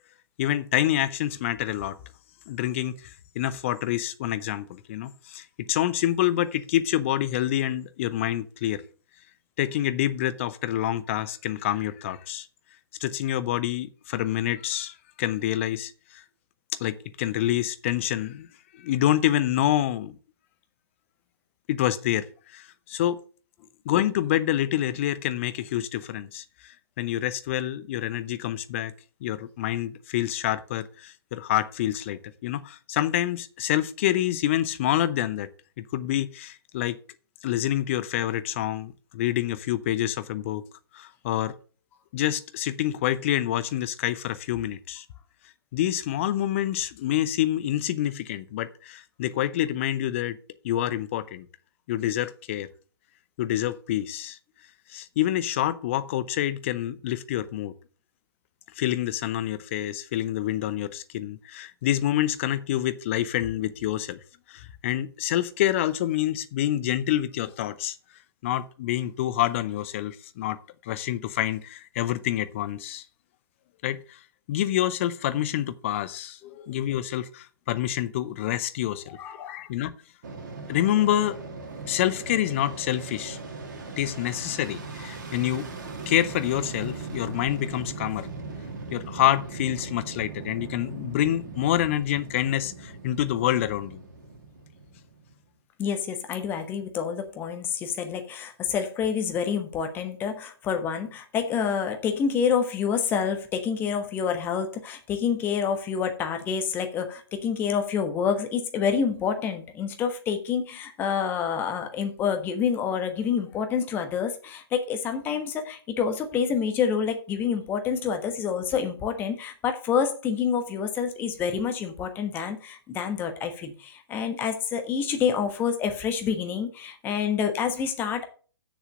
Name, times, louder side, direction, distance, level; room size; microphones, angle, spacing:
voice 1, 0.4-2.0 2.5-8.8 9.6-12.5 13.0-16.2 16.8-18.5 18.7-20.2 21.7-23.2 23.8-28.9 29.2-35.5 35.8-37.0 37.4-40.6 40.9-41.5 42.1-45.1 45.7-50.4 50.6-51.5 51.9-52.7 53.4-54.4 54.9-57.7 58.8-64.2 64.5-68.0 68.4-70.6 70.8-73.0 73.8-74.2 74.5-76.4 76.7-79.9 80.7-81.4 81.8-83.4 84.0-85.7 86.1-88.3 88.9-94.0, left 12 dB, 30° left, 0.7 m, -27 dB
voice 2, 76.4-76.8 78.9-79.7 95.8-128.3, left 7 dB, 15° left, 1.3 m, -28 dB
Fixed-wing aircraft airplane, 80.2-95.4, right 3 dB, 45° right, 2.2 m, -39 dB
7.3 x 6.9 x 6.4 m
figure-of-eight pair, 125°, 13 cm